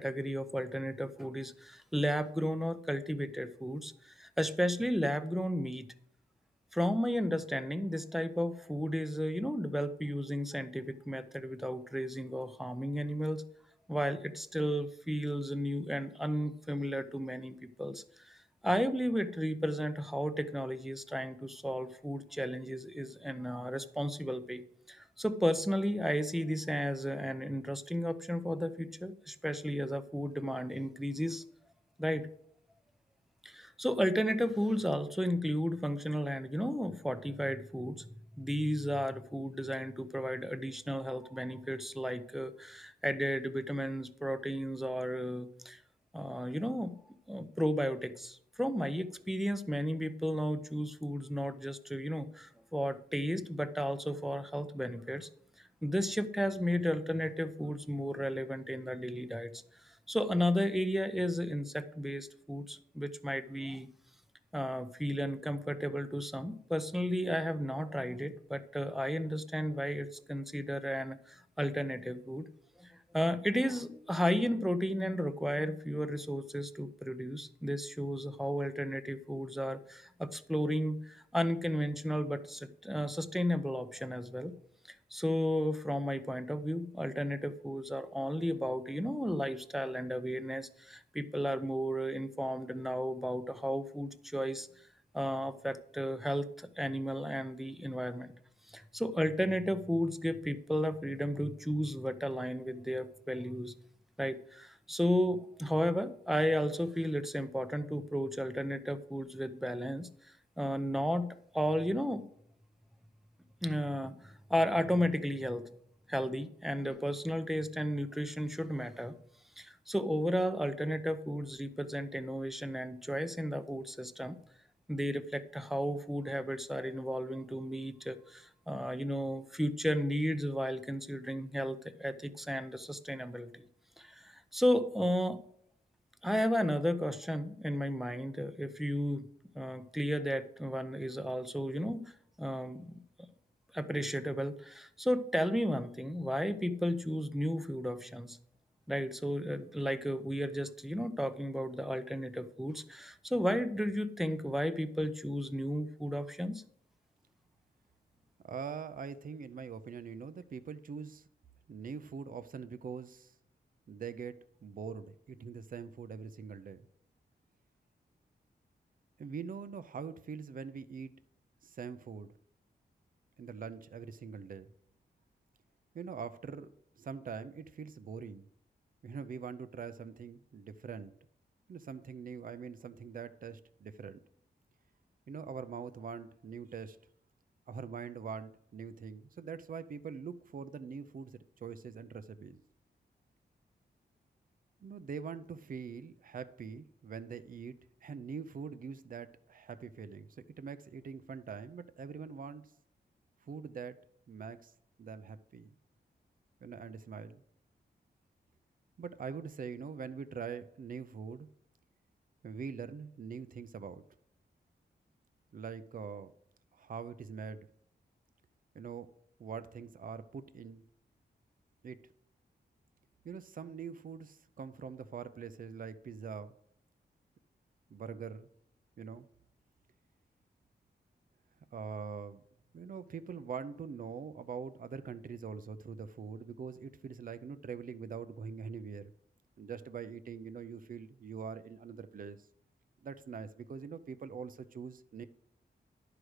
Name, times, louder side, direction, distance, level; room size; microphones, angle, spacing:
voice 1, 0.0-5.9 6.7-13.4 13.9-18.4 18.6-24.6 24.9-31.4 32.0-32.3 33.4-38.1 38.4-45.8 46.1-47.0 47.3-55.3 55.6-63.9 64.5-72.5 72.8-84.5 84.9-94.7 95.1-98.3 98.7-103.7 104.2-110.1 110.6-112.3 113.6-115.6 116.1-119.1 119.6-124.4 124.9-133.7 134.0-135.4 136.2-139.3 139.6-142.1 142.4-143.3 143.7-148.4 148.9-156.6, equal, ahead, 0.6 m, -33 dB
voice 2, 158.4-161.3 161.7-163.3 163.9-166.9 169.2-171.1 171.6-172.3 173.4-174.7 175.9-176.7 177.0-178.5 179.0-181.1 181.7-184.2 185.3-187.0 187.7-192.6 194.8-202.7 203.4-204.0 204.3-204.7 205.0-205.7 206.6-207.4 209.0-211.5 212.4-214.0 215.5-216.3 216.7-217.7 218.7-219.1 219.4-220.8 221.8-222.0 223.2-226.5 227.9-228.5 229.0-229.3 231.7-232.4 232.7-239.1 239.6-242.5 243.0-245.3, right 6 dB, 50° right, 0.5 m, -43 dB
11.0 x 4.9 x 6.3 m
wide cardioid pair, 115°, 18 cm